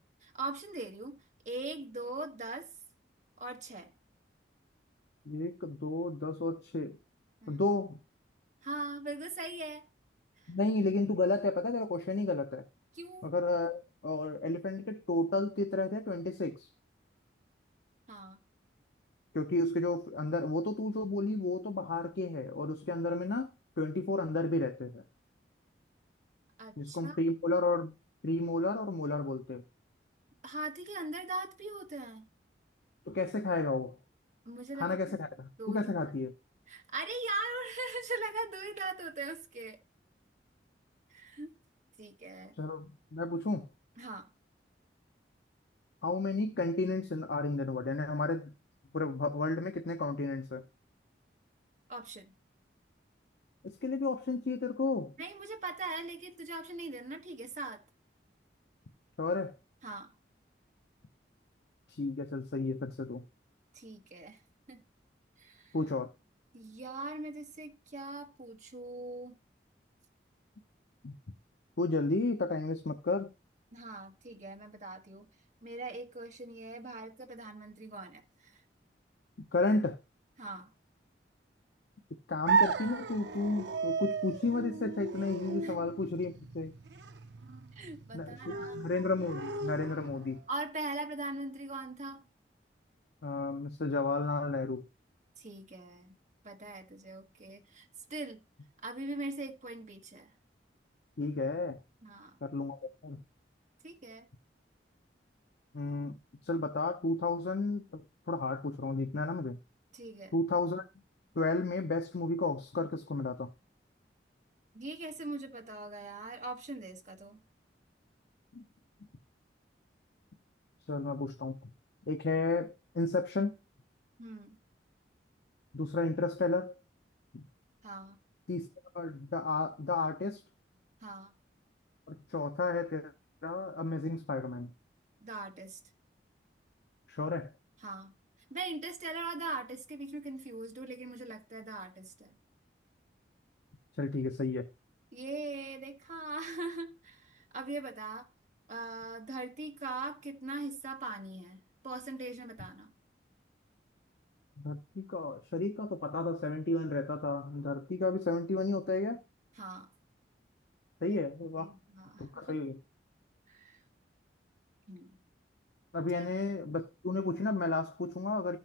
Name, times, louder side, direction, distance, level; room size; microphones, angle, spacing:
voice 1, 0.2-1.2 1.4-2.7 3.4-3.9 7.4-7.6 8.6-9.9 12.9-13.3 18.1-18.4 26.6-27.2 30.4-32.2 34.4-35.2 35.6-35.9 36.7-39.8 41.1-41.5 42.0-42.6 44.0-44.3 51.9-52.3 55.2-57.8 59.8-60.1 63.7-64.4 64.7-64.8 65.4-65.8 66.5-69.4 73.7-75.3 75.6-78.6 80.4-80.7 85.6-85.7 87.7-88.9 90.5-92.2 95.4-96.1 96.4-98.4 98.8-100.3 102.0-102.4 103.8-104.3 109.9-110.3 114.7-117.4 124.2-124.6 127.8-128.2 131.0-131.3 135.2-135.8 137.8-138.1 138.5-142.3 145.1-148.3 148.7-152.9 159.6-159.9 161.1-161.2 161.6-162.6 163.5-163.8 164.9-165.1 166.2-166.3, right 2 dB, 40° right, 1.3 m, -41 dB
voice 2, 5.3-7.0 7.5-8.0 10.5-12.6 13.2-16.7 19.3-23.5 23.8-25.0 26.8-27.9 28.2-29.6 33.1-34.0 34.8-36.3 42.6-43.7 46.0-48.5 48.9-50.6 53.6-55.1 59.2-59.5 61.9-63.2 65.7-66.1 71.0-71.1 71.8-73.3 79.5-80.0 82.3-86.7 88.1-90.4 93.2-94.9 101.2-101.8 102.4-103.2 105.7-106.2 106.4-108.0 108.3-109.6 110.3-110.9 111.3-113.5 118.5-118.6 120.9-121.7 122.1-123.5 125.7-126.7 127.3-127.4 128.5-128.7 128.9-130.4 132.1-133.1 133.4-134.7 137.1-137.5 144.0-144.7 154.6-159.2 161.0-161.7 162.2-162.8 165.9-168.6, left 3 dB, 65° left, 0.7 m, -32 dB
sound 1, 82.5-90.4, right 5 dB, 80° right, 0.6 m, -35 dB
14.0 x 5.5 x 2.9 m
head